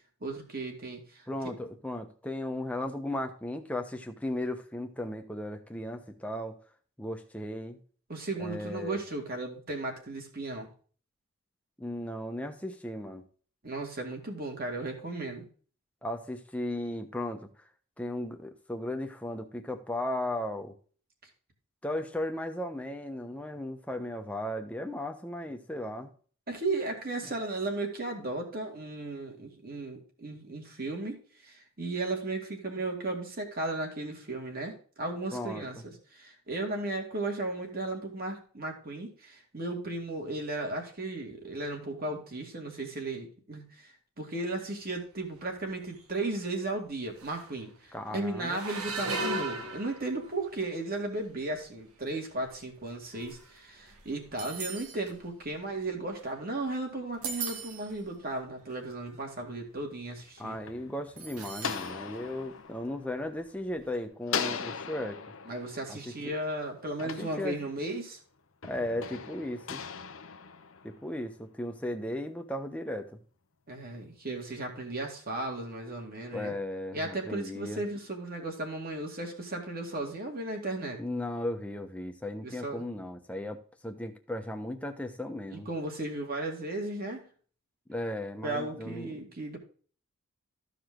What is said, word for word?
Outro que tem. Pronto, Que... pronto. Tem um Relâmpago McQueen, que eu assisti o primeiro filme também quando eu era criança e tal. Gostei. O segundo tu não É, gostou, cara, temática de espião. Não, nem assisti, mano. Nossa, é muito bom, cara, eu recomendo. Assisti, pronto. Tem um, sou grande fã do Pica-Pau. Toy Story mais ou menos, não é, não faz minha vibe. É massa, mas sei lá. É que a criança, ela, ela meio que adota um, um, um, um filme e ela meio que fica meio que obcecada naquele filme, né? Algumas Pronto. crianças. Eu, na minha época, eu gostava muito dela por Mar- McQueen. Meu primo, ele era, acho que ele era um pouco autista, não sei se ele... Porque ele assistia, tipo, praticamente três vezes ao dia, McQueen. Caramba. Terminava, ele botava de novo. Eu não entendo por quê. Ele era bebê, assim, três quatro cinco anos, seis e tal. E eu não entendo por quê, mas ele gostava. Não, Relâmpago McQueen, Relâmpago McQueen, botava na televisão e passava o dia todinho assistindo. Aí gosta demais, mano. Aí eu, eu não era desse jeito aí, com o Shrek. Mas você Assisti, assistia pelo menos uma vez no assistia. mês? É, tipo isso. Tipo isso. Tinha um C D e botava direto. É, que aí você já aprendia as falas, mais ou menos, né? É, E até por isso que você aprendia. viu sobre o negócio da mamãe urso, você acha que você aprendeu sozinho ou viu na internet? Não, eu vi, eu vi. Isso aí não Viu tinha só- como não. Isso aí a pessoa tinha que prestar muita atenção E mesmo. como você viu várias vezes, né? É, É mas algo eu não. que, que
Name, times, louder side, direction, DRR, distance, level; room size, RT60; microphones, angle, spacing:
voice 1, 0.2-1.2 8.1-10.7 13.6-15.5 26.5-60.6 65.4-68.2 73.7-76.5 76.9-81.0 82.4-82.8 85.5-87.2 88.4-89.6, right 2 dB, 45° right, 2 dB, 2.5 m, -35 dB
voice 2, 1.3-6.6 7.0-7.8 8.4-9.0 11.8-13.2 16.0-17.5 18.0-20.7 21.8-26.1 35.3-35.9 47.9-48.6 60.4-65.2 65.9-66.3 67.0-67.6 68.6-69.8 70.8-73.2 76.3-77.8 81.0-85.7 87.9-89.2, left 1 dB, 5° left, 5 dB, 1.1 m, -36 dB
sound 1, 45.1-45.6 45.9-46.1 46.9-47.0 47.2-47.7 48.4-50.6 51.2-51.5 52.2-56.7 57.0-58.0 58.7-58.8 59.1-59.4 61.2-62.0 62.3-62.4 63.7-63.8, right 3 dB, 90° right, 1.7 m, -39 dB
sound 2, 60.1-63.8 64.3-68.0 68.6-71.3, left 6 dB, 65° left, 0.9 m, -40 dB
14.0 x 5.0 x 3.8 m, 0.43 s
head